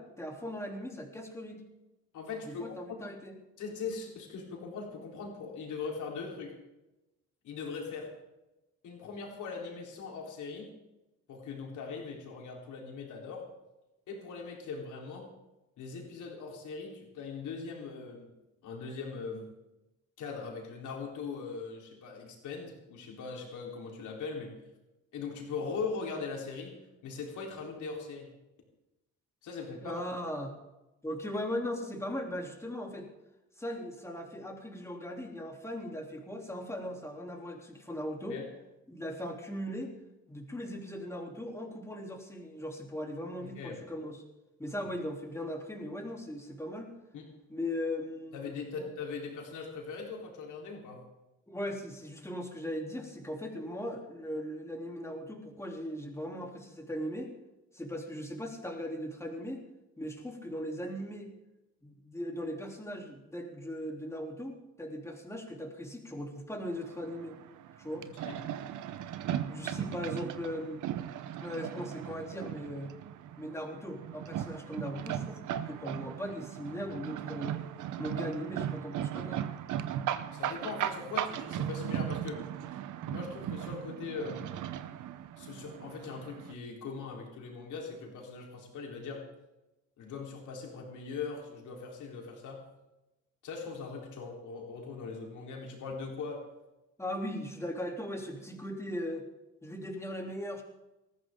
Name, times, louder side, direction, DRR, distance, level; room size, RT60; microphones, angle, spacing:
voice 1, 0.0-1.6 2.4-3.3 29.8-30.5 31.0-33.1 33.6-38.4 38.9-39.9 40.3-44.2 44.6-46.9 47.5-48.9 51.5-57.3 57.7-59.6 60.0-61.3 61.8-67.4 67.8-68.1 69.5-70.8 71.4-72.9 73.4-77.6 78.0-79.4 97.0-99.3 99.6-100.6, equal, 10° left, 0 dB, 3.3 m, -39 dB
voice 2, 2.1-3.1 3.6-6.5 7.4-8.1 8.8-10.7 11.3-13.5 14.1-15.3 15.8-18.3 18.6-19.5 20.2-24.5 25.1-28.3 29.4-30.0 38.3-38.4 43.4-43.8 47.1-47.3 48.3-51.0 67.9-68.4 80.3-82.4 83.0-84.5 85.4-89.3 90.0-92.6 93.4-96.4, left 4 dB, 80° left, -1 dB, 4.0 m, -40 dB
sound 1, 66.7-86.5, right 10 dB, 80° right, 0.9 m, -37 dB
19.5 x 14.0 x 3.8 m, 1.0 s
cardioid pair, 90°, 30 cm